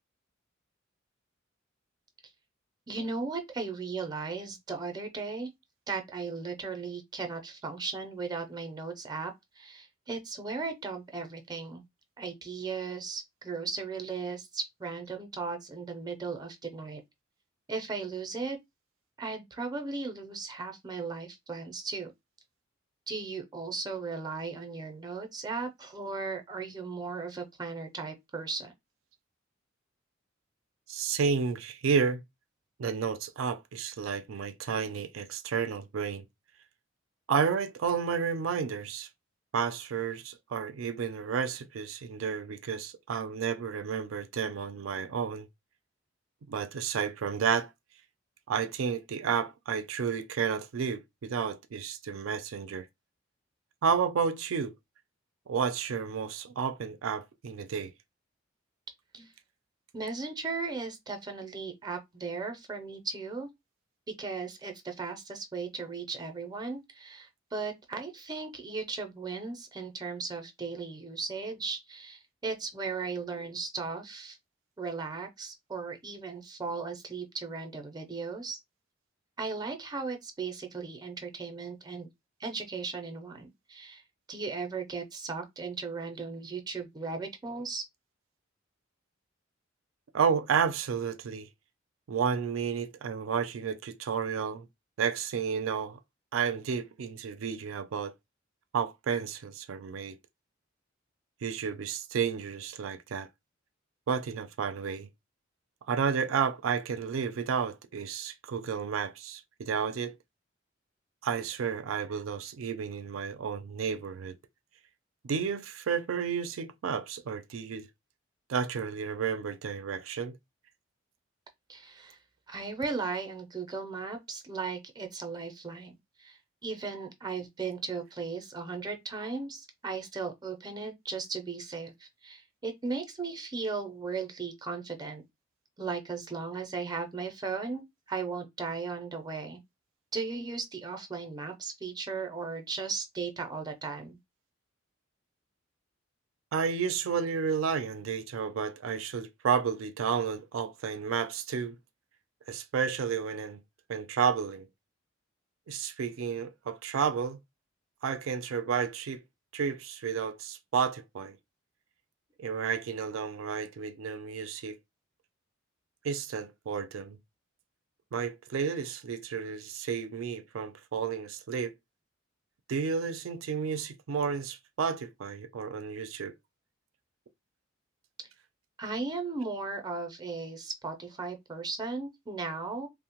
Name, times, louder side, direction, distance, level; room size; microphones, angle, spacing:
voice 1, 2.9-5.5 5.9-11.8 12.2-17.0 17.7-18.6 19.2-22.1 23.1-28.7 59.1-59.3 59.9-63.5 64.2-74.4 74.8-78.6 79.4-82.1 82.4-84.0 84.3-87.8 121.7-122.2 122.5-135.2 135.8-139.6 140.1-144.2 178.8-182.9, right 4 dB, 20° right, 0.4 m, -37 dB
voice 2, 30.9-32.2 32.8-36.2 37.3-39.1 39.5-45.5 46.5-47.7 48.5-52.9 53.8-54.8 55.5-57.9 90.1-91.5 92.1-94.7 95.0-96.0 96.3-98.1 98.7-100.2 101.4-103.3 104.1-105.1 105.9-110.2 111.2-114.4 115.2-117.9 118.5-120.4 146.5-151.8 152.5-153.6 153.9-154.7 155.7-157.4 158.0-159.2 159.5-161.4 162.4-164.8 166.0-167.2 168.1-171.7 172.7-176.3, right 6 dB, 85° right, 0.4 m, -31 dB
2.7 x 2.0 x 2.9 m
head